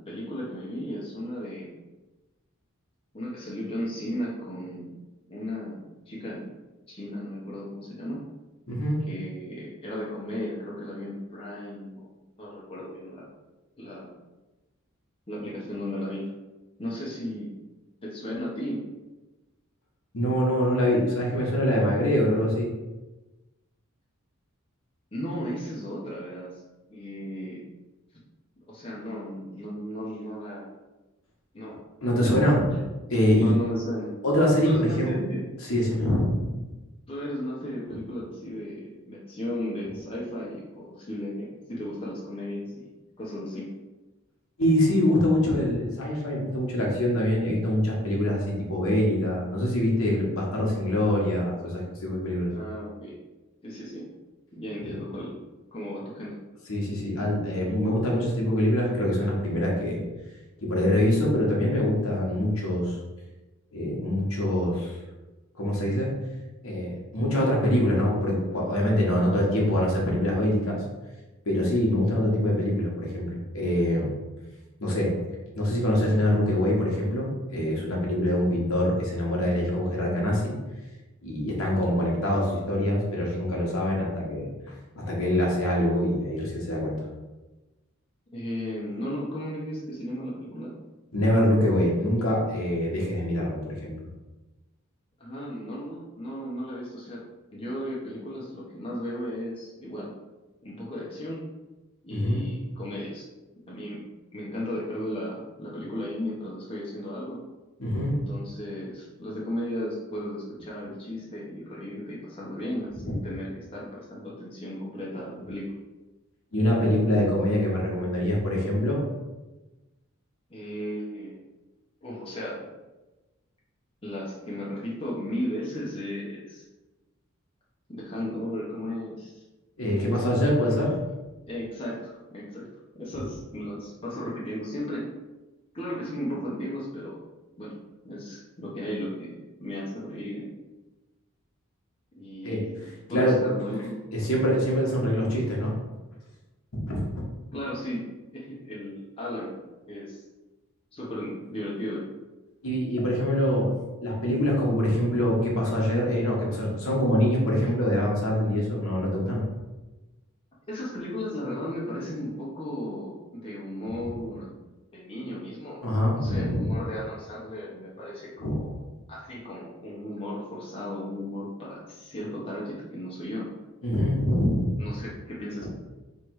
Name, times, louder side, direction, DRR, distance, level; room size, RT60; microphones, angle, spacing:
voice 1, 0.0-1.8 3.1-5.0 5.3-6.5 6.9-8.2 9.1-12.1 12.4-13.3 13.8-14.1 15.3-16.3 16.8-17.5 18.0-18.8 25.1-26.6 26.9-27.6 28.7-30.7 31.5-31.8 32.2-32.3 32.7-32.8 33.3-34.1 34.6-35.4 37.1-42.9 43.2-43.7 52.5-53.2 53.6-54.1 54.5-55.4 55.7-56.4 88.3-90.7 95.2-97.2 97.5-100.1 100.6-101.4 102.0-103.2 103.7-104.0 104.3-107.4 108.1-115.7 120.5-121.4 122.0-122.6 124.0-126.6 127.9-129.4 129.8-130.4 131.5-132.0 132.3-132.7 132.9-135.0 135.7-137.2 137.6-137.7 138.0-140.5 142.2-142.8 143.1-144.3 147.5-148.1 148.3-149.5 149.9-150.2 150.9-152.0 160.7-164.5 164.9-165.8 166.1-168.7 169.1-173.5 174.8-175.7, equal, 25° left, -6 dB, 0.9 m, -35 dB
voice 2, 8.7-9.0 20.1-22.7 32.0-32.6 33.1-33.5 34.2-35.1 35.6-36.6 44.6-52.5 54.8-55.0 56.7-60.0 60.6-63.0 63.7-64.9 65.6-66.1 66.6-70.8 71.4-74.2 74.8-75.2 75.5-80.5 81.2-84.5 85.0-87.0 91.1-94.1 102.1-102.4 107.8-108.2 116.5-119.0 129.8-131.0 142.4-143.4 144.1-145.7 146.7-147.1 152.6-153.7 154.0-159.4 165.8-166.7 168.4-168.6 173.8-174.8, left 1 dB, 75° left, -3 dB, 1.3 m, -24 dB
3.3 x 3.2 x 4.7 m, 1.1 s
head